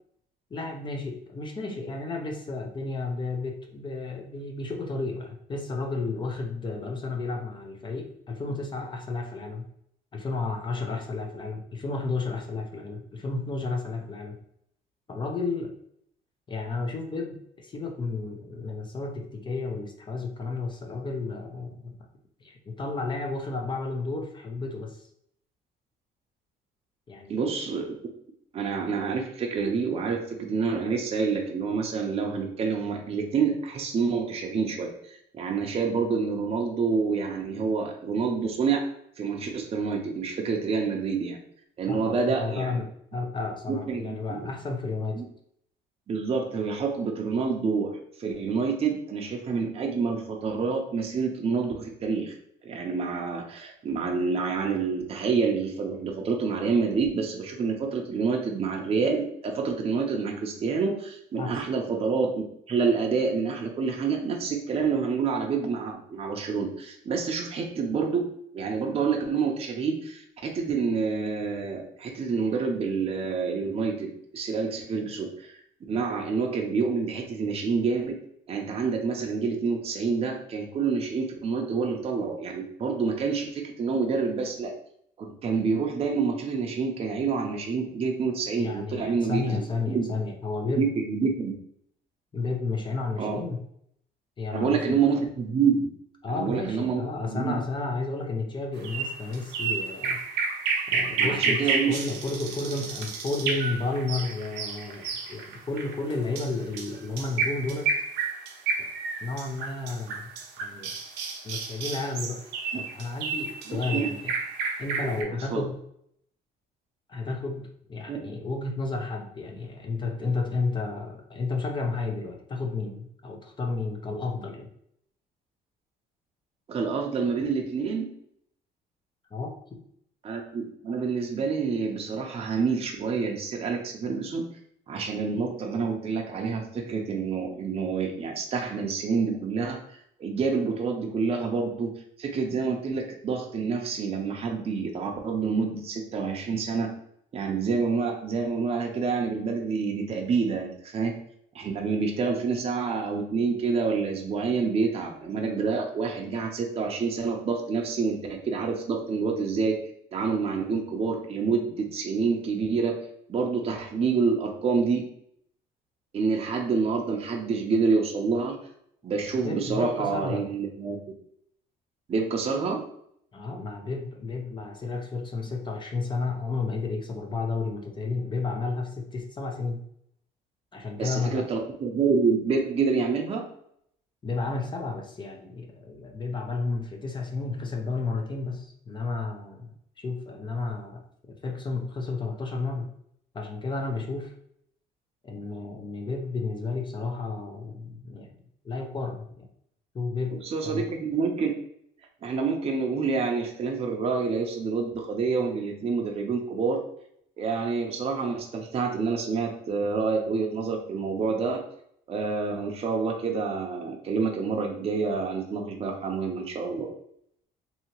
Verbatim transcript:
لاعب ناشئ، مش ناشئ يعني، لاعب لسه الدنيا ب- بت- ب- بي- بيشق طريقه يعني. لسه الراجل واخد بقاله سنه بيلعب مع الفريق. ألفين وتسعة احسن لاعب في العالم، ألفين وعشرة احسن لاعب في العالم، ألفين وحداشر احسن لاعب في العالم، ألفين واتناشر احسن لاعب في العالم. فالراجل يعني انا بشوف بيب، سيبك من من الثوره التكتيكيه والاستحواذ والكلام ده، بس الراجل آه، مطلع لاعب واخد اربعه بالون دور في حقبته بس يعني. بص، انا انا عارف الفكره دي، وعارف فكره ان انا أنا لسه قايل لك ان هو مثلا لو هنتكلم الاثنين احس ان هم متشابهين شويه. يعني انا شايف برضو ان رونالدو، يعني هو رونالدو صنع في مانشستر يونايتد مش فكره ريال مدريد يعني. لان هو اه بدا هو يعني فعلا ابقى صلاح ممكن يعني بقى احسن في اليونايتد. بالظبط. هي حقبه رونالدو في اليونايتد انا شايفها من اجمل فترات مسيره رونالدو في التاريخ. يعني مع مع ال- مع يعني التحيه لف- لفترته مع ريال مدريد، بس بشوف ان فتره اليونايتد مع الريال، فتره اليونايتد مع كريستيانو من احسن. احلى الفترات، من احلى الاداء، من احلى كل حاجه. نفس الكلام لو هنقول على بيب مع مع برشلونه. بس شوف حته برضو، يعني برضو اقول لك ان هم متشابهين. حته ان حته ان مدرب ال- اليونايتد سير اليكس فيرجسون، مع ان هو كان بيؤمن بحته الناشئين جامد. يعني انت عندك مثلا جيل اتنين وتسعين ده كان كل الناشئين في اليونايتد هو اللي مطلعه. يعني برضه ما كانش فكره ان هو مدرب بس، لا، كان كان بيروح دايما ماتشات الناشئين، كان عينه على الناشئين جيل اتنين وتسعين وطلع يعني منه ثانية جيل ثانية ثانية، هو بيب جيل بيب مش عينه على اه الناشئين يعني. انا بقول لك ان هم المفروض متفقين. انا اه بقول لك ان ماشي. هم اه اصل انا متفقين. اصل انا عايز اقول لك ان تشافي، انيستا، ميسي، آه آه، عشان كده بوسكيتس، بقول كل كل كل دول، فودن، بالمر، آه كل كل اللعيبة اللي هم النجوم دول نوعا ما يعني مش سايبين العالم دلوقتي. طب انا عندي سؤال يعني، انت لو اتفضل. هتاخد هتاخد يعني وجهة نظر حد، يعني انت انت انت انت مشجع محايد دلوقتي، تاخد مين او تختار مين كالافضل يعني؟ كان الافضل ما بين الاثنين. اه انا انا بالنسبه لي بصراحه هميل شويه للسير اليكس فيرجسون، عشان النقطه اللي انا قلت لك عليها في فكره انه انه يعني استحمل السنين دي كلها، جاب البطولات دي كلها. برضه فكره زي ما قلت لك الضغط النفسي لما حد يتعرض له لمده ستة وعشرين سنه. يعني زي ما بنقول زي ما بنقول عليها كده، يعني بالبلدي دي, دي تأبيده، انت فاهم. احنا اللي بيشتغل فينا ساعه او اتنين كده ولا اسبوعيا بيتعب، ما بالك بده واحد قاعد ستة وعشرين سنه في ضغط نفسي. وانت اكيد عارف ضغط المباريات ازاي، التعامل مع نجوم كبار لمدة سنين كبيرة، برضو تحقيق الأرقام دي إن لحد النهاردة محدش قدر يوصل لها. بشوف بيب بيب بصراحة كسرها. إن بيب كسرها. اه مع بيب بيب مع سير اليكس فيرجسون ستة وعشرين سنة عمره ما قدر يكسب أربعة دوري متتالي. بيب عملها في ست سبع سنين. عشان كده بس أنا فكرة ب... تلتاشر دوري بيب قدر يعملها. بيب عمل سبعة بس يعني، بيب عملهم في تسع سنين، خسر الدوري مرتين بس. إنما شوف، إنما فيرجسون خسر تلتاشر مرة. عشان كده أنا بشوف إن إن بيب بالنسبة لي بصراحة يعني لا يقارن يعني. شوف بيب بص يا لا صديقي، يقارن. احنا ممكن احنا ممكن نقول يعني اختلاف الرأي لا يفسد الود قضية، وإن الاتنين مدربين كبار. يعني بصراحة أنا استمتعت إن أنا سمعت آه، رأيك ووجهة نظرك في الموضوع ده. آه، وإن شاء الله كده أكلمك المرة الجاية نتناقش بقى في حاجة مهمة إن شاء الله.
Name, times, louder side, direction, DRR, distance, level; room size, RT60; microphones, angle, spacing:
voice 1, 0.5-9.7 10.1-14.4 15.1-15.7 16.5-22.0 22.4-25.0 27.1-27.4 41.9-45.2 61.4-61.6 88.6-90.9 92.3-93.6 94.4-95.0 96.2-100.2 100.9-107.9 108.8-108.9 109.2-110.3 110.6-110.9 111.4-112.4 112.7-114.3 114.8-115.8 117.1-124.7 129.3-129.8 169.4-170.5 173.3-179.9 180.7-181.5 184.2-191.0 191.3-192.9 193.3-194.3 195.2-198.3 198.6-199.5 199.9-200.9, left 3 dB, 30° left, 3 dB, 0.5 m, -32 dB
voice 2, 27.3-27.9 28.5-38.8 39.2-41.4 41.8-42.8 43.7-44.5 45.1-45.3 46.1-47.9 48.2-52.3 52.6-62.3 62.7-68.2 68.5-75.6 75.9-78.1 78.5-84.7 85.2-90.1 90.8-91.5 93.2-93.4 94.5-95.9 96.3-97.6 101.2-101.9 113.7-114.1 115.5-115.6 118.1-118.2 126.7-128.1 130.2-134.5 134.9-139.8 140.2-141.9 142.2-146.9 147.3-151.1 151.5-159.8 160.1-163.0 163.3-165.0 166.1-168.6 169.0-171.0 172.1-172.8 181.0-183.4 200.4-201.5 202.2-206.8 207.4-211.6 212.1-216.9, right 5 dB, 35° right, 1 dB, 0.6 m, -27 dB
sound 1, 98.8-115.2, right 5 dB, 90° right, 0.6 m, -31 dB
2.8 x 2.7 x 2.9 m, 0.70 s
cardioid pair, 110°, 17 cm